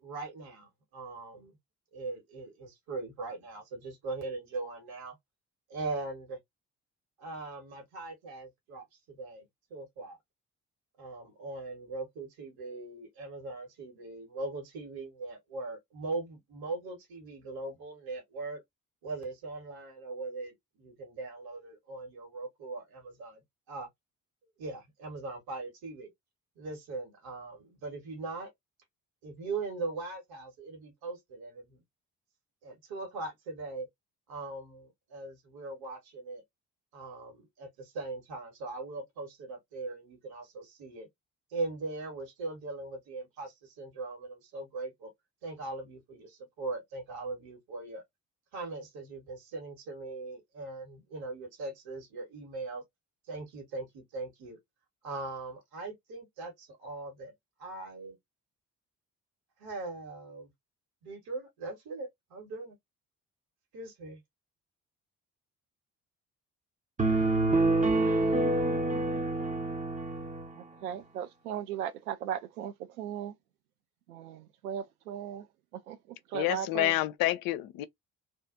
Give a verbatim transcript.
right now. Um, it, it is free right now. So just go ahead and join now. And um, my podcast drops today, two o'clock, um, on Roku T V, Amazon T V, Mogul T V Network, Mo- Mogul T V Global Network, whether it's online or whether it, you can download it on your Roku or Amazon. Uh, yeah, Amazon Fire T V. Listen, um, but if you're not, if you're in the Wise House, it'll be posted at at two o'clock today, um, as we're watching it um, at the same time. So I will post it up there, and you can also see it in there. We're still dealing with the imposter syndrome, and I'm so grateful. Thank all of you for your support. Thank all of you for your comments that you've been sending to me, and you know, your texts, your emails. Thank you, thank you, thank you. Um, I think that's all that I have. Deidre, that's it. I'm done. Excuse me. Okay, Coach Kim, would you like to talk about the ten for ten and twelve for twelve? twelve Yes, by twelve? ma'am. Thank you.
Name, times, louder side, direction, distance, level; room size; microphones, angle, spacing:
voice 1, 0.0-1.5 1.9-5.2 5.7-6.4 7.2-10.2 11.0-18.6 19.0-23.4 23.7-23.9 24.6-26.1 26.6-28.5 29.2-31.8 32.6-33.9 34.3-36.4 36.9-41.1 41.5-45.1 45.4-48.0 48.5-52.8 53.3-54.6 55.0-57.3 57.6-58.2 59.6-60.5 61.0-62.8 63.7-64.2, right 3 dB, 55° right, 1.4 m, -40 dB
sound 1, 67.0-70.5, right 2 dB, 20° right, 0.7 m, -27 dB
voice 2, 70.6-73.4 74.1-75.5 75.9-76.0 76.3-76.9, right 9 dB, 80° right, 0.5 m, -37 dB
voice 3, 76.3-77.9, left 16 dB, 55° left, 0.5 m, -28 dB
2.5 x 2.4 x 2.5 m
figure-of-eight pair, 45°, 43 cm